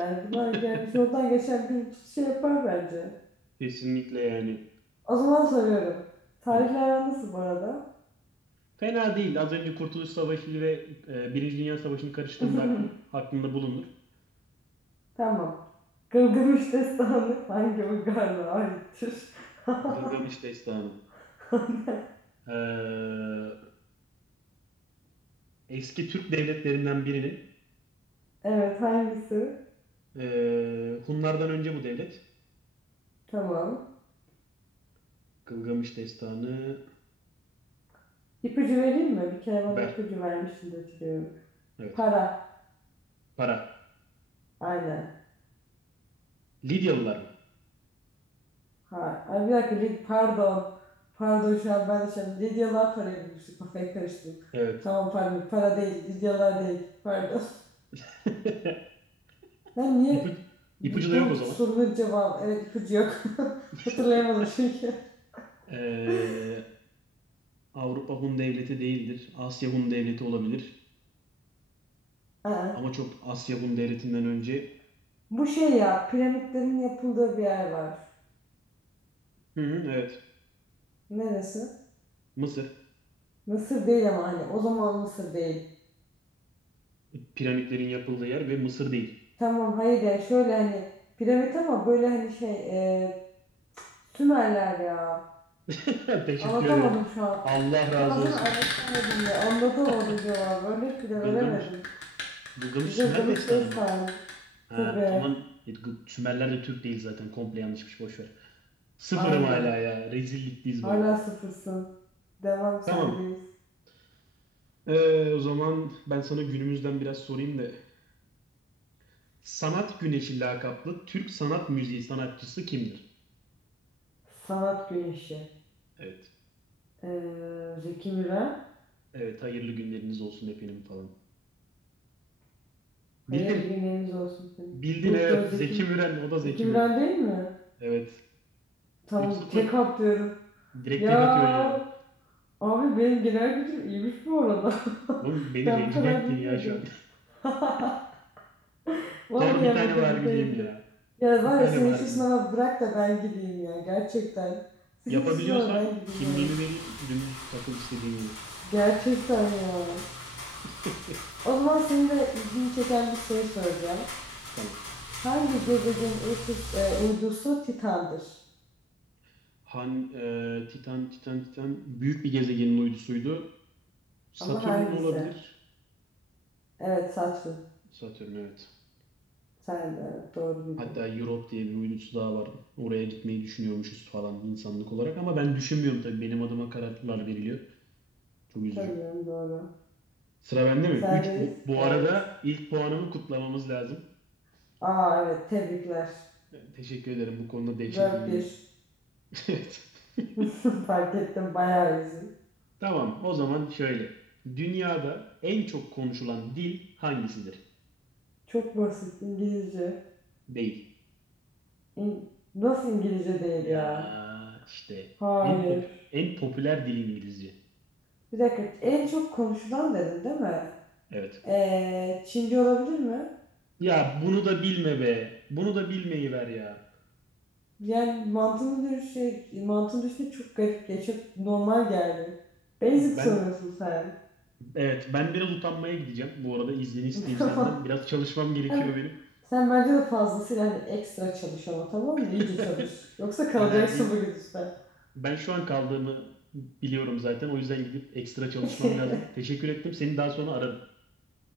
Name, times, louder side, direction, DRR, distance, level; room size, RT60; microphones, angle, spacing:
voice 1, 0.0-3.2 5.1-6.1 6.4-7.8 12.4-12.9 15.2-15.6 16.1-20.1 21.4-22.0 28.4-29.5 33.3-33.8 38.4-41.3 41.9-42.4 44.6-45.1 48.9-50.7 51.2-54.3 54.8-57.5 59.8-60.2 60.8-65.0 65.3-65.4 66.1-66.4 72.4-72.8 75.3-77.9 81.1-81.7 83.5-85.6 89.4-90.9 91.2-93.2 94.1-95.2 96.4-97.4 98.0-101.8 102.9-104.2 104.8-105.3 109.2-109.7 110.8-112.0 112.4-113.3 124.4-125.5 127.0-128.6 133.3-134.8 135.1-135.8 136.6-137.6 139.1-140.4 141.0-141.8 142.6-146.8 147.4-148.0 148.9-150.7 151.2-154.6 155.1-156.5 158.7-160.0 161.4-164.1 165.2-168.3 174.4-175.3 176.8-177.6 179.7-181.0 188.8-189.7 191.0-191.5 191.8-192.0 194.8-196.1 197.9-198.5 200.4-202.3 208.5-210.0 212.0-212.3 212.5-214.1 215.2-215.8 218.3-220.7 221.4-223.3 227.8-232.3 232.8-234.1 237.1-237.7 238.7-238.9 239.5-242.8 243.2-244.7 248.6-249.2, equal, 5° left, -6 dB, 0.5 m, -27 dB
voice 2, 3.6-4.6 6.5-6.7 8.8-13.8 19.9-20.9 22.5-23.5 25.7-27.4 30.1-32.1 35.5-36.8 39.7-39.9 41.8-41.9 43.4-43.6 46.6-47.3 54.5-54.8 57.9-58.7 60.8-61.6 63.8-64.0 65.7-66.7 67.7-70.7 72.7-74.6 79.6-80.1 82.4-82.7 87.4-89.1 95.7-96.9 97.4-98.4 99.1-99.3 101.2-101.7 102.6-103.8 104.7-108.5 109.0-111.1 112.9-113.1 114.9-117.8 119.5-123.0 126.0-126.1 129.1-131.1 133.3-133.6 134.7-136.9 137.8-138.0 139.2-139.3 139.5-139.7 140.7-141.7 145.2-147.0 149.4-150.8 151.6-152.2 155.1-155.9 156.2-158.3 160.6-161.2 164.6-164.7 169.7-173.4 174.3-175.5 177.9-178.7 180.8-187.6 188.5-188.9 190.5-194.0 196.5-198.5 199.3-199.8 200.2-200.3 202.8-204.1 204.4-207.5 210.5-210.8 213.6-215.1 215.4-215.8 216.1-217.5 221.1-221.3 223.8-226.8 232.9-233.4 234.6-239.1 242.2-242.9 243.6-244.1 245.2-250.8, right 3 dB, 50° right, 5 dB, 0.3 m, -30 dB
sound 1, 96.3-101.0 101.7-104.3, left 2 dB, 60° left, 0.6 m, -34 dB
sound 2, 156.1-167.1, left 1 dB, 85° left, 1.5 m, -40 dB
3.3 x 2.7 x 3.8 m, 0.67 s
head